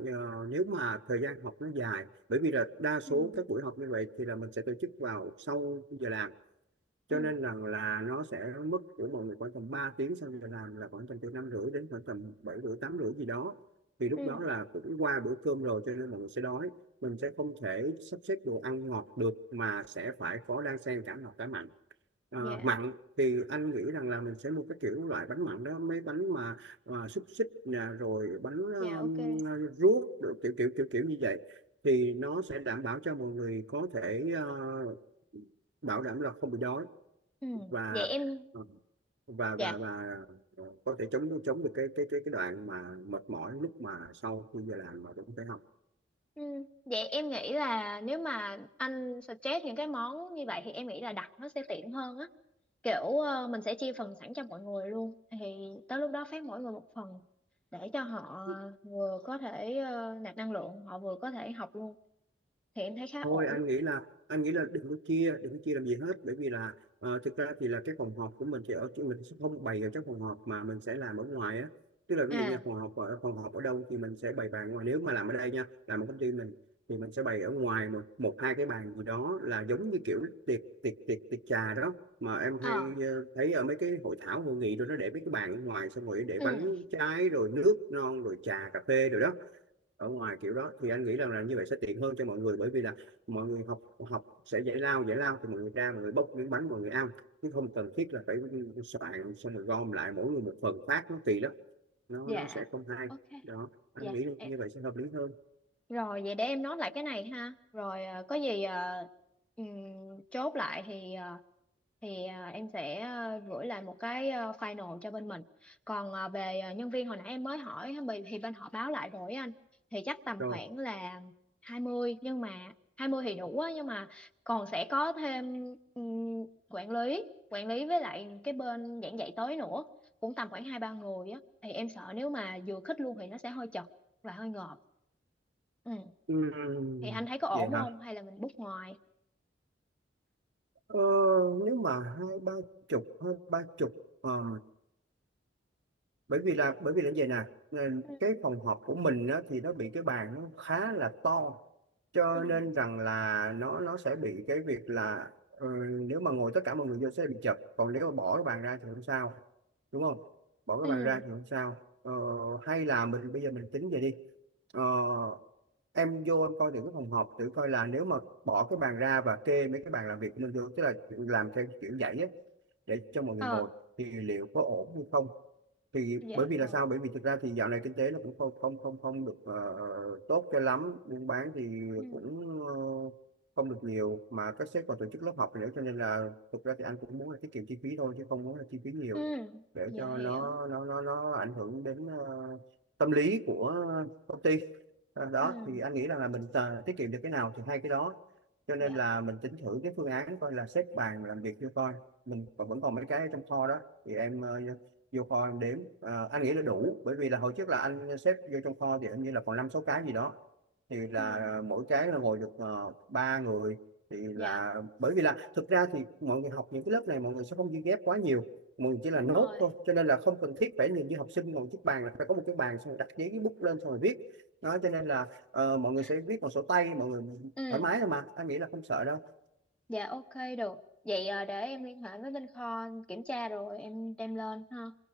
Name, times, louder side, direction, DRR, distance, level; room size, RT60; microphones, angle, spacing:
voice 1, 0.0-6.3 7.1-13.5 14.0-16.7 17.0-18.0 18.3-21.7 22.3-31.4 31.8-35.0 35.3-35.5 35.8-36.9 37.7-38.1 38.5-38.6 39.3-45.6 58.5-58.6 63.2-66.7 67.0-71.7 72.1-76.5 76.9-81.9 82.2-89.4 90.0-92.9 93.3-94.2 94.5-97.1 97.4-101.5 102.1-103.1 103.4-103.7 104.0-105.3 120.4-120.6 136.3-137.2 137.5-137.9 140.9-142.6 142.9-143.9 144.2-144.6 146.3-151.6 152.1-159.4 159.9-160.2 160.7-161.8 162.0-164.2 164.7-165.4 165.9-172.3 172.9-173.7 174.0-175.3 175.9-183.1 183.6-186.3 186.6-189.2 189.7-192.6 193.0-194.6 195.2-198.1 198.7-202.0 202.3-204.8 205.1-210.3 210.9-213.8 214.1-218.4 218.8-224.2 224.6-225.3 225.5-229.2, right 3 dB, 70° right, 10 dB, 1.0 m, -33 dB
voice 2, 22.4-22.7 28.8-29.4 37.4-38.5 39.6-39.8 46.4-52.3 52.8-57.3 57.7-62.0 62.8-63.6 72.3-72.6 82.6-82.9 86.4-86.7 102.3-102.7 103.1-103.4 104.0-104.5 105.9-109.1 109.6-111.4 112.0-119.5 119.9-121.3 121.6-129.9 130.2-133.9 134.2-134.8 135.9-136.1 137.0-139.0 148.1-148.2 152.3-152.5 160.8-161.2 173.4-173.7 176.2-176.7 182.0-182.2 189.1-189.6 189.9-190.6 195.4-195.8 198.8-199.0 211.2-211.5 214.4-214.6 219.2-219.6 226.0-226.1 227.6-227.9 229.9-234.9, left 1 dB, 5° left, 7 dB, 0.9 m, -37 dB
27.5 x 25.5 x 4.9 m, 0.81 s
head